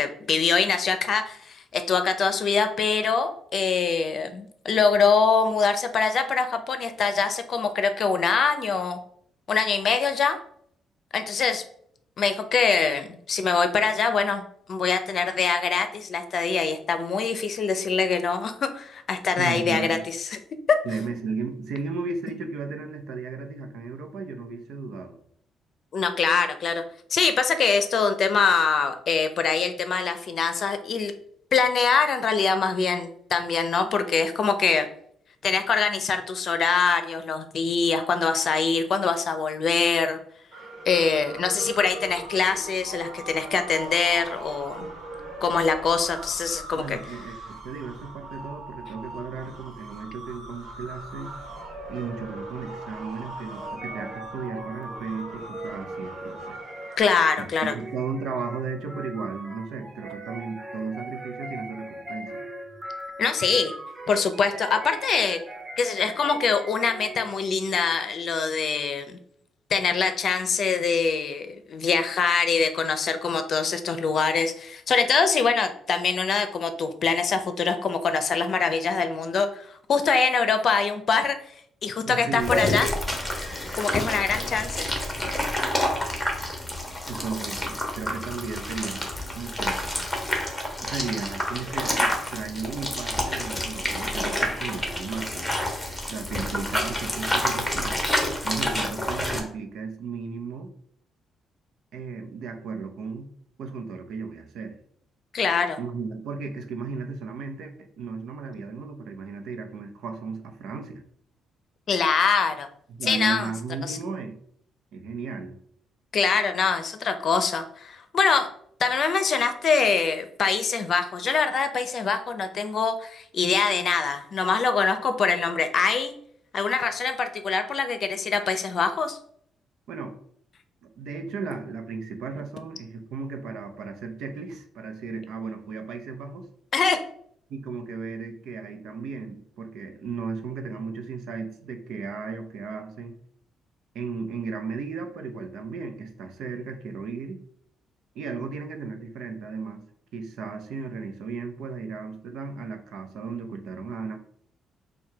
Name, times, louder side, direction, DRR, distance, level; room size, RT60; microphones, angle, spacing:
voice 1, 0.0-9.0 9.5-10.4 11.1-11.6 12.2-20.4 20.7-20.8 25.9-26.8 27.1-31.1 31.5-34.9 35.4-40.2 40.9-44.9 45.4-47.0 57.0-57.7 63.2-63.7 64.1-65.4 65.8-69.2 69.7-81.4 81.8-82.9 83.7-84.9 105.3-105.8 111.9-112.7 113.0-113.5 113.9-114.0 116.1-118.5 118.8-126.1 126.5-129.2 136.7-137.0, left 5 dB, 55° left, 9 dB, 0.6 m, -24 dB
voice 2, 19.4-20.1 20.8-25.2 46.7-51.4 51.9-56.6 57.4-62.4 82.0-82.7 87.1-89.8 90.8-95.5 96.1-98.0 98.4-100.7 101.9-103.3 103.6-104.8 105.8-111.0 112.9-114.4 114.9-115.6 129.9-130.2 131.0-136.5 137.5-143.2 143.9-147.4 148.1-149.9 150.1-154.2, right 5 dB, 75° right, 6 dB, 0.6 m, -35 dB
sound 1, 40.5-57.0, right 2 dB, 60° right, 1.2 m, -39 dB
sound 2, 53.8-67.4, right 1 dB, 20° right, 0.6 m, -40 dB
sound 3, 82.4-99.4, left 1 dB, 5° left, 1.1 m, -28 dB
4.6 x 2.3 x 4.6 m, 0.66 s
cardioid pair, 90°, 0 cm